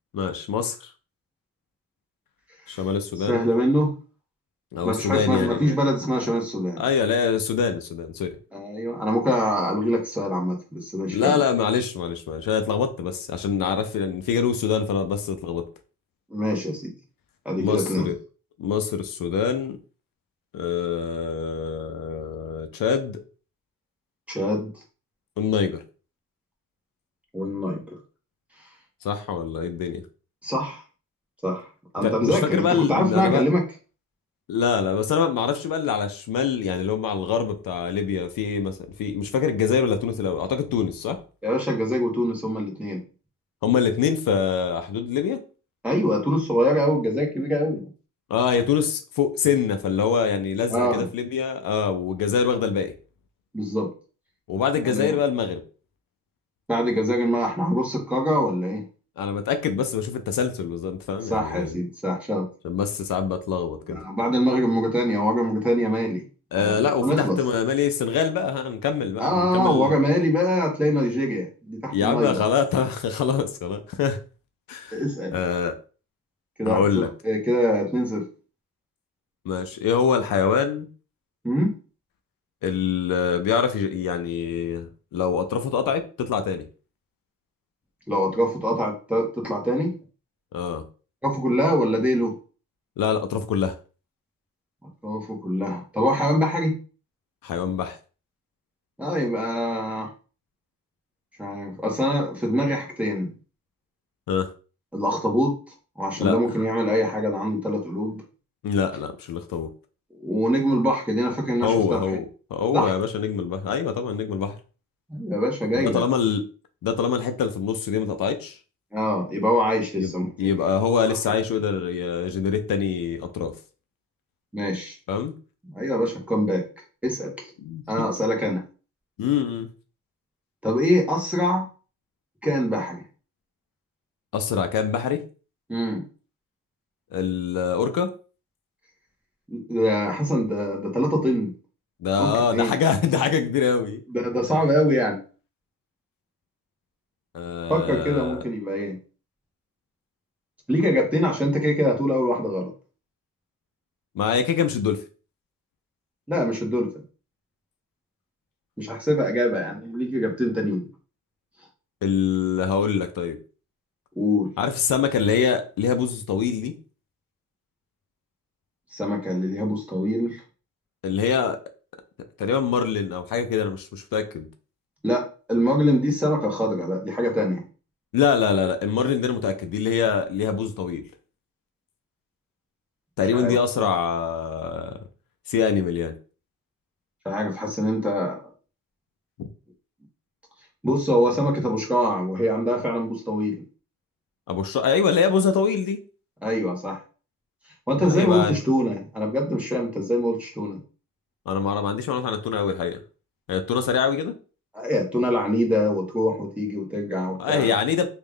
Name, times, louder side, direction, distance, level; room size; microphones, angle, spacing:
voice 1, 0.1-0.9 2.7-3.4 4.7-5.7 6.8-8.4 11.1-15.6 17.6-18.2 18.6-19.8 20.5-23.2 25.4-25.8 29.0-30.0 32.0-33.4 34.5-41.2 43.6-45.4 48.3-52.9 54.5-55.6 59.2-61.8 62.6-64.0 66.5-69.9 71.9-74.2 74.7-75.0 75.3-75.7 76.7-77.1 79.5-80.9 82.6-86.6 90.5-90.8 93.0-93.7 97.4-98.0 104.3-104.5 106.2-106.4 108.6-109.7 111.6-112.2 112.5-114.6 115.7-116.4 116.8-118.6 120.0-120.1 120.4-123.5 125.1-125.3 127.6-128.1 129.2-129.7 134.3-135.2 137.1-138.1 142.0-144.0 147.3-148.4 154.2-155.0 162.0-163.4 164.6-166.7 171.0-171.6 172.4-174.5 178.1-181.0 183.2-184.9 185.5-186.1 194.5-196.0 198.0-198.6 201.5-203.0 203.5-204.3 207.4-208.1, left 7 dB, 70° left, 0.5 m, -24 dB
voice 2, 3.2-3.9 4.8-6.8 8.5-11.4 16.3-16.9 17.4-18.1 24.3-24.7 27.3-28.0 30.4-30.8 31.4-31.6 31.9-33.6 41.4-43.0 45.8-47.8 50.7-51.1 53.5-53.9 54.8-55.2 56.7-58.8 61.3-62.5 63.9-66.2 66.6-67.4 69.2-72.4 74.9-75.4 76.6-78.3 81.4-81.8 88.1-89.9 91.2-92.4 95.0-96.8 99.0-100.1 101.4-103.3 104.9-105.6 106.0-108.2 110.2-112.2 112.7-112.9 115.1-116.0 118.9-120.5 124.5-125.0 125.7-126.6 127.0-127.3 127.9-128.6 130.6-131.7 132.4-133.0 135.7-136.0 139.5-141.5 142.2-142.7 144.1-145.2 147.7-149.0 150.7-152.7 156.3-157.0 158.8-160.8 164.2-164.5 168.9-170.4 175.0-177.6 183.3-183.6 187.2-188.4 190.8-193.6 196.4-197.0 197.9-200.8 204.7-207.7, equal, 5° right, 1.2 m, -24 dB
3.2 x 2.4 x 3.6 m
cardioid pair, 90°, 35 cm